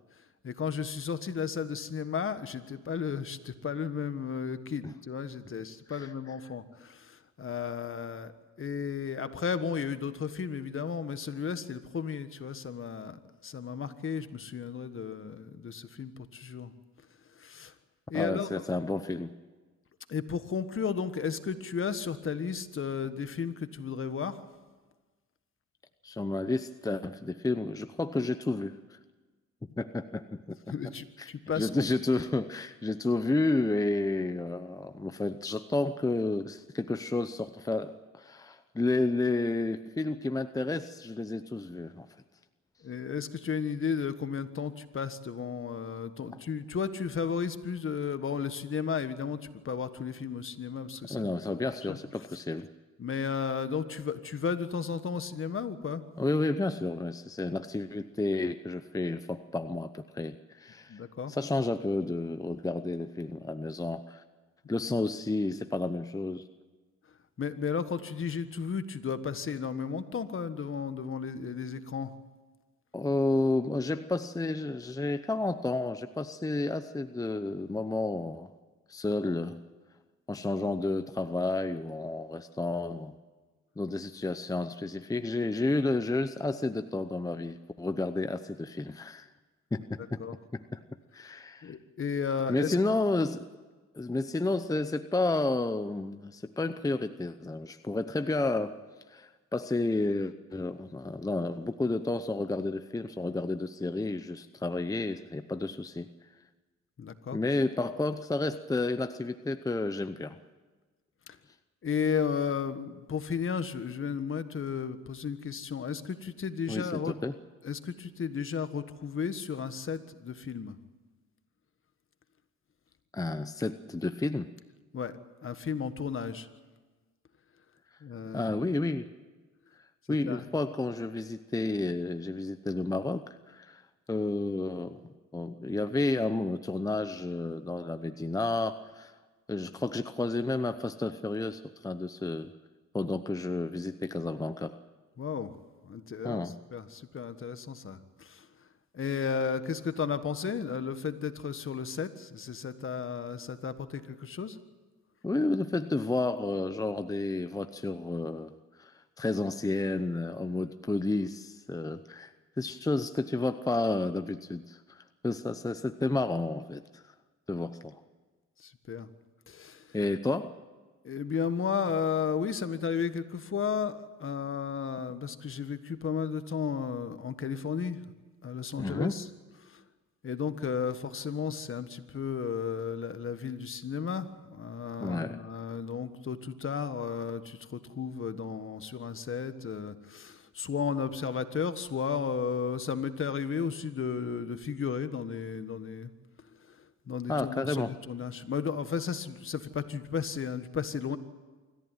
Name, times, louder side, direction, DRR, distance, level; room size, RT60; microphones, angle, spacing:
voice 1, 0.4-8.3 8.6-16.7 17.3-17.7 18.1-18.6 20.1-24.4 30.7-31.9 42.8-49.4 49.6-51.6 51.9-52.0 53.0-56.0 60.9-61.3 67.4-72.1 90.2-90.3 91.6-92.8 107.0-107.4 111.3-111.4 111.8-117.1 117.6-120.8 124.9-126.5 128.0-128.5 130.2-130.4 145.2-145.6 145.8-148.5 148.9-154.6 168.6-169.1 169.5-170.0 171.0-178.0 178.4-179.3 179.6-179.8 180.2-196.1 196.7-196.8 197.1-201.2, left 6 dB, 45° left, 11 dB, 1.5 m, -34 dB
voice 2, 18.1-19.3 26.0-29.0 29.8-30.6 31.2-31.3 31.5-42.1 51.1-52.7 56.2-61.0 61.3-64.2 64.7-66.4 72.9-78.5 78.9-79.6 80.3-83.1 83.8-89.3 89.7-90.2 90.5-90.8 91.1-91.7 92.5-93.5 93.9-98.7 99.1-106.1 107.3-110.4 116.7-117.4 123.1-124.5 128.3-129.1 130.1-133.8 134.1-135.0 135.3-139.1 139.5-142.5 142.9-144.8 146.2-146.6 155.2-167.0 167.5-168.0 169.9-170.5 178.8-179.2 185.0-185.4 197.3-197.9, left 2 dB, 10° left, 10 dB, 0.8 m, -31 dB
25.5 x 14.5 x 9.2 m, 1.3 s
cardioid pair, 90°, 30 cm